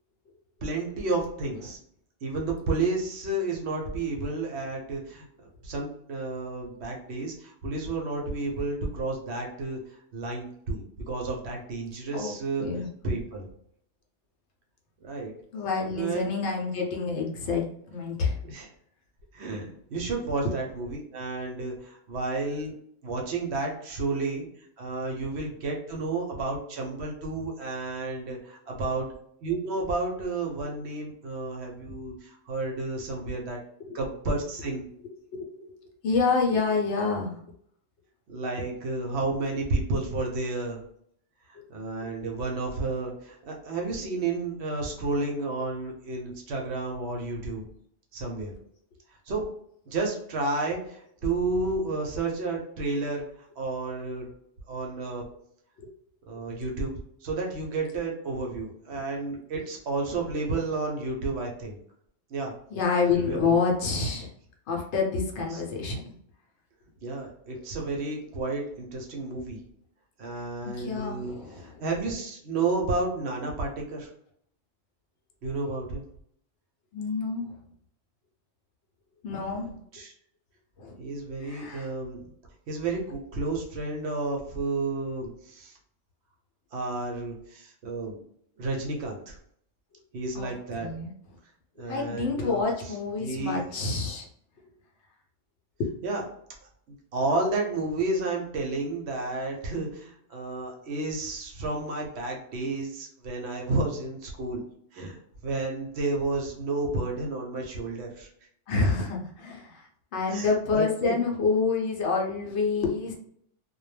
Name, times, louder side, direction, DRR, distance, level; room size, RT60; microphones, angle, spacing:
voice 1, 0.6-1.8 2.2-5.2 5.6-9.8 10.1-12.7 13.0-13.5 15.0-15.3 15.9-16.3 18.5-18.7 19.3-22.7 23.0-24.5 24.8-29.1 29.4-33.6 33.9-34.9 38.3-40.8 41.7-47.7 48.1-48.5 49.3-49.4 49.9-54.3 54.7-55.3 56.3-57.0 57.2-61.8 62.3-62.5 63.1-63.5 65.5-65.6 67.0-69.6 70.2-74.1 75.4-76.0 79.3-80.1 81.0-82.3 82.7-85.7 86.7-88.2 88.6-89.4 90.1-91.0 91.8-92.6 93.2-93.6 96.0-96.2 96.9-104.6 104.9-105.2 105.4-108.3 110.3-111.1, right 3 dB, 65° right, 0 dB, 0.8 m, -31 dB
voice 2, 12.1-12.9 15.5-17.6 17.9-18.4 33.2-33.3 33.9-34.0 35.3-35.7 36.0-37.4 41.5-41.6 42.0-42.1 55.8-55.9 58.9-59.0 62.7-64.3 64.7-66.0 70.6-71.8 76.9-77.5 79.2-79.7 80.8-81.0 81.4-81.9 90.3-91.1 91.8-94.3 95.8-95.9 108.7-113.1, left 4 dB, 70° left, 0 dB, 0.8 m, -28 dB
2.2 x 2.0 x 3.1 m, 0.68 s
omnidirectional pair, 1.3 m